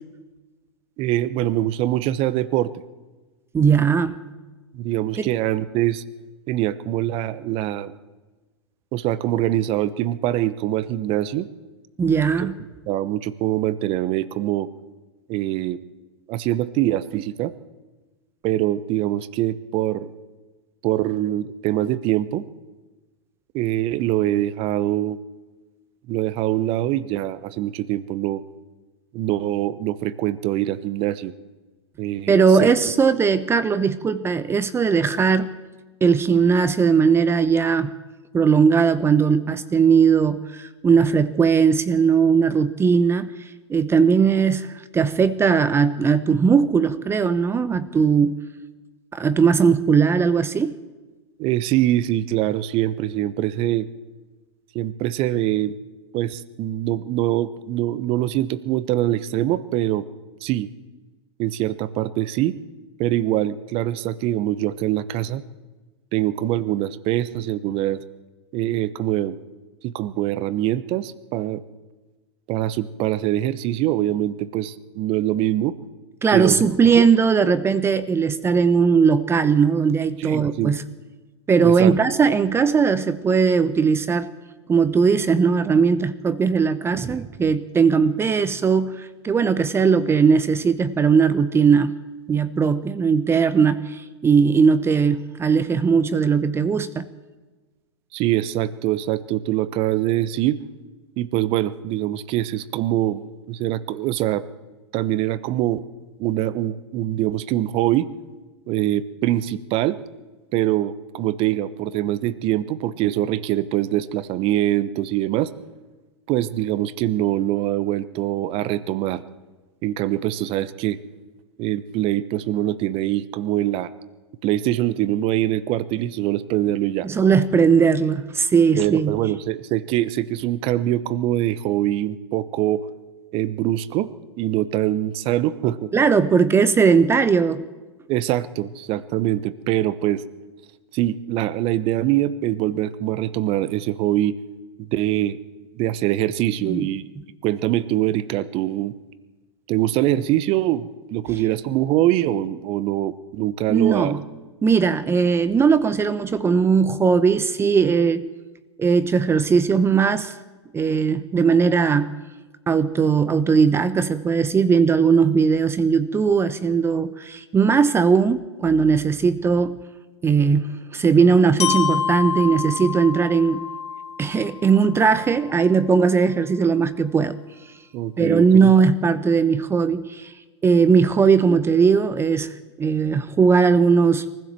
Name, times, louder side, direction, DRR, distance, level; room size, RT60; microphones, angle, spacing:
voice 1, 1.0-2.7 4.7-6.0 6.5-7.9 8.9-11.5 12.9-14.7 15.3-15.8 16.3-17.5 18.4-20.1 20.8-22.5 23.5-25.2 26.1-28.4 29.1-31.3 32.0-32.7 51.4-53.9 54.7-55.8 56.1-60.1 60.4-60.7 61.4-62.6 63.0-65.4 66.1-68.0 68.5-69.4 69.8-71.6 72.5-75.8 76.3-76.6 76.9-77.1 80.2-80.7 81.6-82.0 98.1-100.6 101.2-104.4 104.9-105.8 106.2-108.1 108.7-110.0 110.5-115.5 116.3-119.2 119.8-121.0 121.6-123.9 124.4-127.1 128.8-132.9 133.3-134.1 134.4-135.9 138.1-140.2 140.9-144.4 144.8-145.4 145.7-147.0 147.4-148.9 149.7-154.1 177.9-178.7, right 14 dB, 40° right, 17 dB, 1.1 m, -23 dB
voice 2, 3.5-4.2 12.0-12.6 32.3-35.5 36.0-37.9 38.3-48.4 49.1-50.7 76.2-80.8 81.5-84.3 84.7-91.9 92.3-97.1 127.0-129.2 135.9-137.6 146.6-146.9 153.7-154.2 154.6-158.2 158.8-160.3 160.7-162.1 162.7-169.8 170.2-173.6 174.2-177.4 178.2-180.3 180.6-184.3, right 5 dB, 15° right, 13 dB, 0.9 m, -18 dB
Glockenspiel, 171.6-175.6, left 8 dB, 75° left, 2.3 m, -28 dB
23.0 x 15.5 x 7.7 m, 1.2 s
hypercardioid pair, 100°, 14 cm